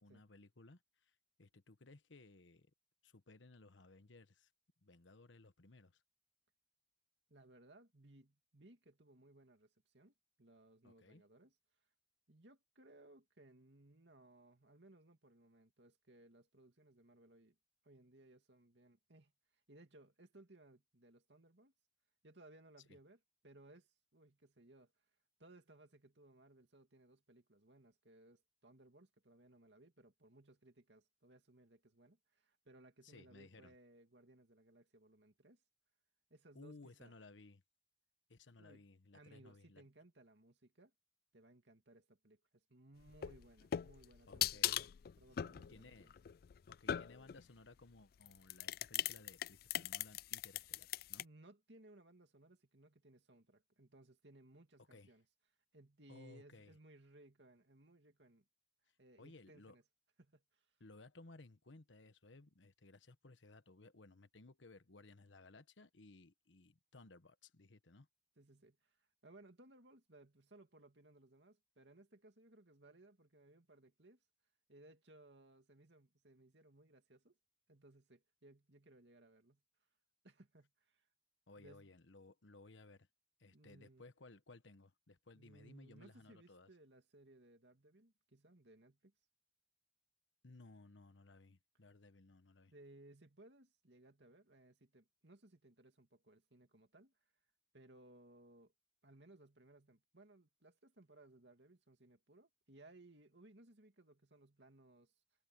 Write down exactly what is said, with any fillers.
una Sí. película, este, ¿tú crees que superen a los Avengers Vengadores los primeros? La verdad, vi, vi que tuvo muy buena recepción los Ok, nuevos Vengadores. Y yo creo que no, al menos no por el momento. Es que las producciones de Marvel hoy, hoy en día ya son bien... eh. Y de hecho, esta última de los Thunderbolts, yo todavía no la fui a sí, ver, pero es, uy, qué sé yo. Toda esta fase que tuvo Marvel solo tiene dos películas buenas, que es Thunderbolts, que todavía no me la vi, pero por muchas críticas lo voy a asumir de que es buena. Pero la que sí me sí, la me vi dijeron. fue Guardianes de la Galaxia Volumen tres. Esas dos Uh, esa no quizá. la vi, esa no la Uy, vi, la tres no amigo, vi, si te la... encanta la música, te va a encantar esta película. Es muy buena, muy buena. Te Ok, recomiendo. Perdón por el ruido. tiene, ok, tiene banda sonora como la, esta película de Christopher Nolan, Interestelar, ¿no? No tiene una banda sonora, sino que tiene soundtrack. Entonces tiene muchas Ok, canciones. En- Y ok. es, es muy rico en, en- muy rico en eh, y Oye, extenso en lo, eso. lo voy a tomar en cuenta eso, ¿eh? Este, gracias por ese dato. Voy a- bueno, me tengo que ver Guardianes de la Galaxia y, y Thunderbolts, dijiste, ¿no? Sí, sí, sí. Ah, bueno, Thunderbolts, eh, pues, solo por la opinión de los demás, pero en este caso yo creo que es válida porque me vi un par de clips y de hecho se me hizo, se me hicieron muy graciosos. Entonces sí, yo, yo quiero llegar a verlos. Oye, Des- oye, lo, lo voy a ver. Este, mm, después, ¿cuál, cuál tengo? Después dime, dime, yo mm, me no las sé si anoto todas. viste la serie de Daredevil, quizá, de Netflix. No, no, no la vi. Daredevil, no, no la vi. Si, si puedes, llégate a ver. Eh, si te, no sé si te interesa un poco el cine como tal, pero al menos las primeras, tem- bueno, las tres temporadas de Daredevil son cine puro. Y hay, ubi- no sé si ubicas lo que son los planos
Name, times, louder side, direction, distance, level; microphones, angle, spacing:
voice 1, 0.0-2.7 3.0-4.5 4.8-6.0 10.8-11.2 22.9-23.0 33.0-33.7 36.5-37.6 38.3-39.8 44.3-44.9 45.7-46.1 46.7-51.2 54.9-55.1 56.1-56.8 59.2-59.8 60.8-68.1 81.5-83.1 83.4-86.7 90.4-92.7, left 2 dB, 85° left, 1.3 m, -60 dB
voice 2, 7.3-11.5 12.3-17.6 17.8-21.7 22.2-23.2 23.4-24.9 25.4-35.6 36.3-37.1 38.6-38.9 39.1-40.9 41.3-44.9 45.2-46.1 51.2-55.3 55.7-58.4 59.0-59.8 60.2-60.7 68.4-74.2 74.7-77.4 77.7-79.6 80.2-81.1 81.6-81.9 83.5-84.0 85.3-89.1 92.7-97.1 97.7-98.7 99.0-105.1, right 2 dB, 70° right, 2.5 m, -63 dB
sound 1, 43.1-47.4 48.2-51.2, left 11 dB, 50° left, 0.3 m, -39 dB
head